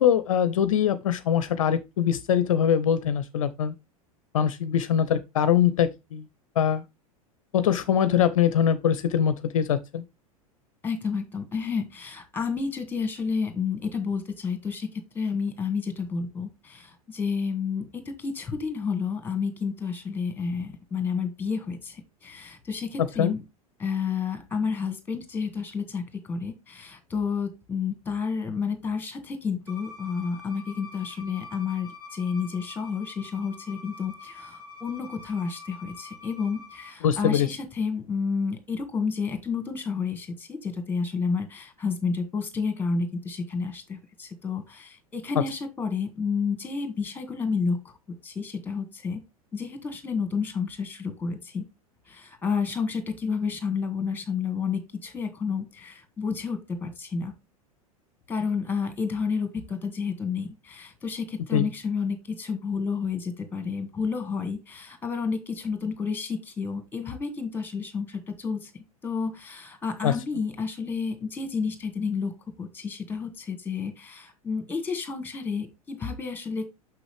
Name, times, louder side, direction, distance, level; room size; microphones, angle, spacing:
voice 1, 0.0-3.7 4.3-6.2 6.6-6.8 7.5-10.0 23.2-23.3 37.0-37.5 61.5-61.7 70.0-70.1, left 9 dB, 60° left, 0.6 m, -23 dB
voice 2, 10.8-14.9 15.1-23.4 23.8-47.8 48.2-49.2 49.5-51.6 52.1-57.3 58.3-76.7, left 5 dB, 10° left, 1.7 m, -30 dB
Bowed string instrument, 29.7-36.9, left 4 dB, 75° right, 3.5 m, -45 dB
6.1 x 6.1 x 3.3 m
figure-of-eight pair, 85°, 19 cm